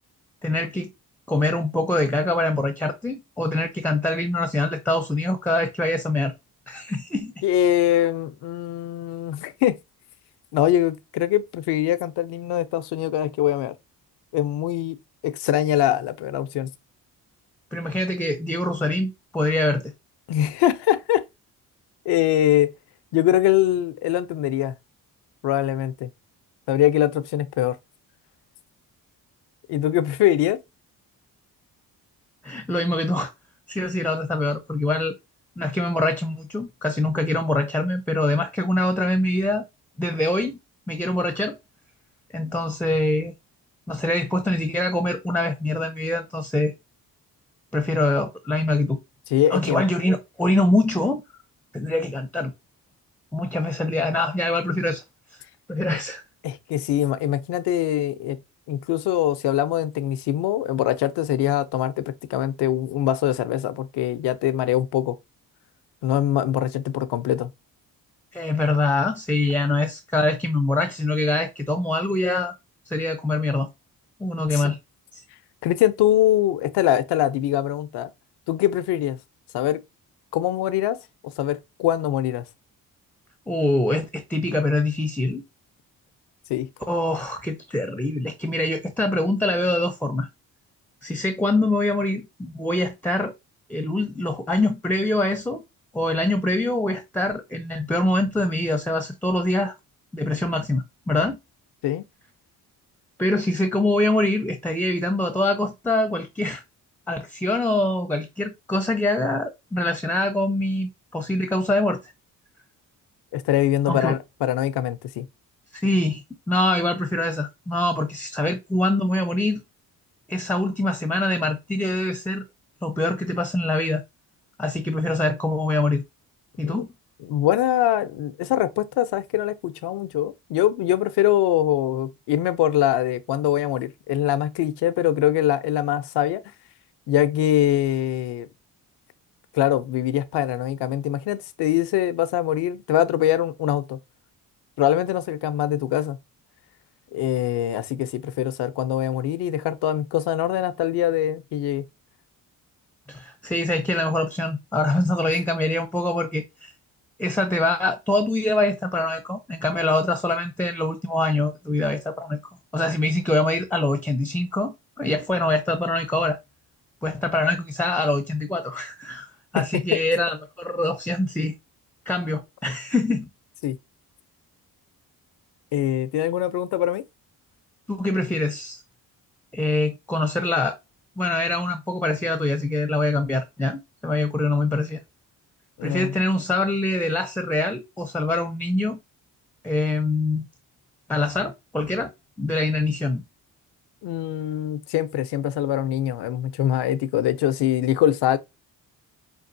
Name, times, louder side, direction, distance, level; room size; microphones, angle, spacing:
voice 1, 0.4-0.9 1.3-6.3 6.7-7.3 17.7-19.9 32.4-33.3 33.7-35.2 35.6-39.7 40.0-40.6 40.9-41.6 42.3-43.3 43.9-46.7 47.7-49.0 49.5-51.2 51.7-52.5 53.3-55.0 55.7-56.2 68.3-72.6 72.9-73.7 74.2-74.8 75.1-75.2 83.5-85.4 86.9-90.3 91.0-93.3 93.7-95.6 95.9-99.7 100.1-101.4 103.2-106.6 107.1-112.1 113.9-114.2 115.7-119.6 120.3-122.4 122.8-124.0 124.6-126.0 126.6-126.9 153.1-156.7 157.2-162.4 162.7-166.4 167.0-171.5 172.1-173.3 177.9-178.8 179.5-180.8 181.2-185.0 185.8-189.0 189.6-190.5 191.1-192.1 192.4-193.2, left 2 dB, 5° left, 0.6 m, -24 dB
voice 2, 7.4-9.8 10.5-13.7 14.3-15.0 15.2-16.7 20.3-21.2 22.1-22.7 23.1-24.7 25.4-26.1 26.7-27.8 29.7-30.6 49.3-49.8 56.4-58.4 58.7-62.0 62.3-65.2 66.0-67.5 74.5-74.6 75.6-78.1 78.5-79.2 79.5-79.8 80.3-81.0 81.4-82.4 86.5-86.7 101.8-102.0 113.3-115.3 126.6-126.8 127.2-136.4 137.1-138.5 139.5-144.0 144.8-146.2 147.1-151.8 169.5-169.8 173.6-173.8 175.7-177.0 185.8-186.1 194.0-198.4, left 12 dB, 75° left, 0.6 m, -23 dB
5.2 x 2.4 x 2.6 m
supercardioid pair, 60°, 41 cm